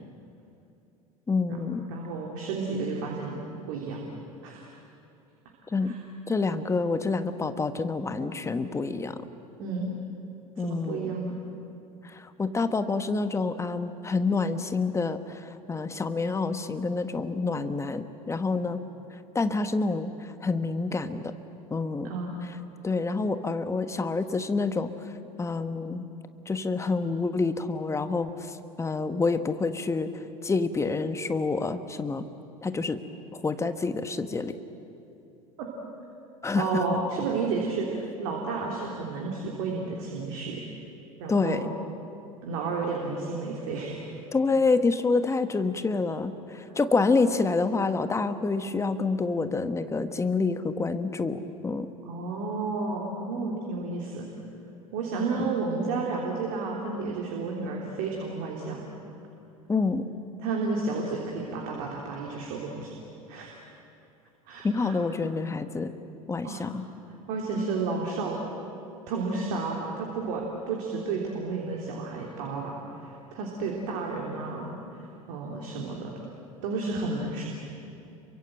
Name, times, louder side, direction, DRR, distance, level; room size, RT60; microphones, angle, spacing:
voice 1, 1.3-1.8 5.7-6.0 6.3-9.3 10.6-11.1 12.0-18.8 19.3-21.3 21.7-22.1 22.8-24.9 25.4-26.0 26.4-32.3 32.6-33.0 33.3-34.6 36.4-36.8 41.3-41.7 44.3-51.9 55.4-55.5 59.7-60.0 64.6-65.9 66.3-66.8, left 3 dB, 15° left, 10 dB, 1.4 m, -27 dB
voice 2, 1.9-3.4 3.7-4.1 4.4-4.7 5.8-6.0 9.6-9.9 10.6-11.4 22.0-22.5 36.5-40.6 41.2-41.7 42.4-44.1 52.1-54.3 54.9-58.8 60.4-63.0 63.3-63.6 64.5-65.0 66.4-66.6 67.3-68.4 69.1-74.8 75.3-76.1 76.6-77.4, right 4 dB, 55° right, -1 dB, 3.4 m, -31 dB
29.0 x 23.5 x 7.8 m, 2.7 s
figure-of-eight pair, 75°, 18 cm